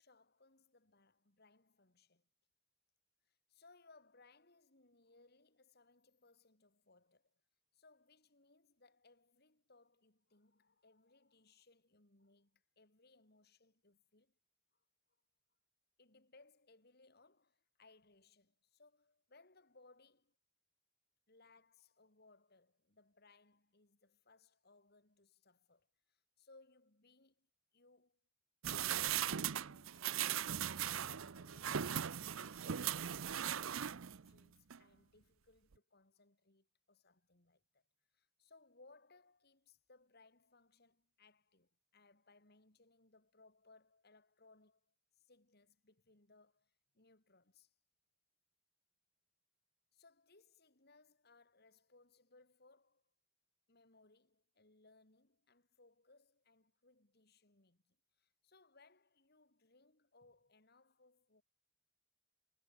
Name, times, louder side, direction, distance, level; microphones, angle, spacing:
voice 1, 0.0-2.3 3.2-7.4 7.7-14.4 14.7-14.8 16.0-20.4 21.3-27.5 27.7-28.2 29.3-37.8 38.1-47.7 49.9-53.0 53.7-61.4, left 3 dB, 50° left, 3.1 m, -68 dB
sound 1, 28.6-34.3 34.7-34.8, right 9 dB, 85° right, 0.7 m, -39 dB
head